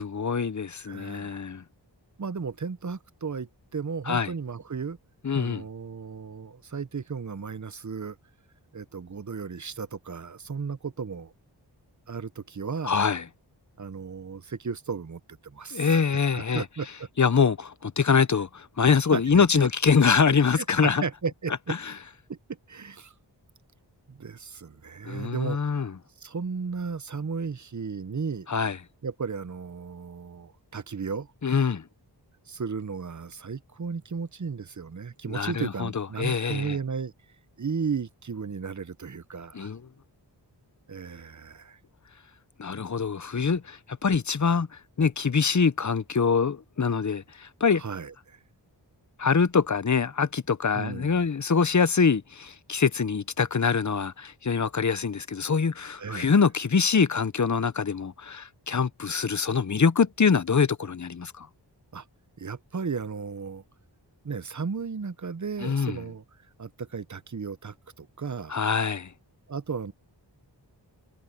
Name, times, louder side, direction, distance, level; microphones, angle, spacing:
voice 1, 0.0-1.6 4.1-4.3 5.2-5.6 12.8-13.2 15.7-16.6 17.2-21.0 21.8-21.9 25.1-25.9 28.5-28.8 31.4-31.9 35.3-36.8 39.5-39.8 42.6-47.8 49.2-61.5 65.6-66.0 68.5-69.1, left 5 dB, 40° left, 0.8 m, -24 dB
voice 2, 0.9-1.4 2.2-5.0 5.3-8.2 8.7-11.3 12.1-13.0 13.8-16.0 16.3-17.1 19.1-19.4 20.5-21.7 22.3-22.4 22.7-23.1 24.1-25.9 26.2-28.5 29.0-31.3 32.5-37.1 37.6-39.7 40.9-41.8 47.8-48.4 50.7-51.2 56.0-56.3 61.9-62.1 62.4-63.6 64.2-66.2 66.6-68.6 69.5-69.9, right 5 dB, 40° right, 0.9 m, -34 dB
wide cardioid pair, 55°, 45 cm